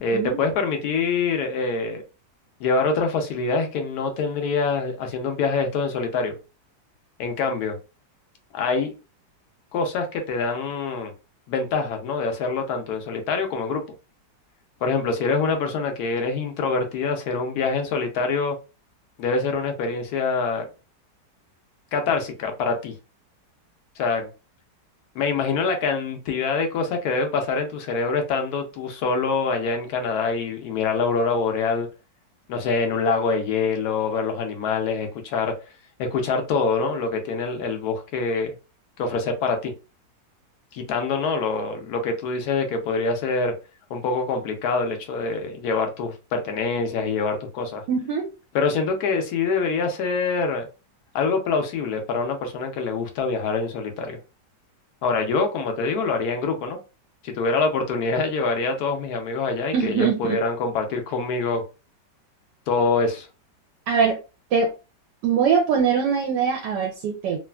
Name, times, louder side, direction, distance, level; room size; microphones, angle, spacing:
voice 1, 0.0-2.0 2.6-6.3 7.2-7.8 8.5-8.9 9.7-11.1 11.5-13.8 14.8-18.6 19.2-20.7 21.9-22.9 24.0-24.3 25.1-31.9 32.5-35.5 36.0-38.5 39.0-39.7 40.7-43.5 43.9-47.8 48.5-50.7 51.1-54.2 55.0-56.8 57.2-61.6 62.7-63.3, left 4 dB, 70° left, 0.9 m, -25 dB
voice 2, 47.9-48.3 59.7-60.4 63.9-64.2 64.5-64.7 65.2-67.4, right 6 dB, 75° right, 1.1 m, -22 dB
3.1 x 2.4 x 2.2 m
omnidirectional pair, 2.0 m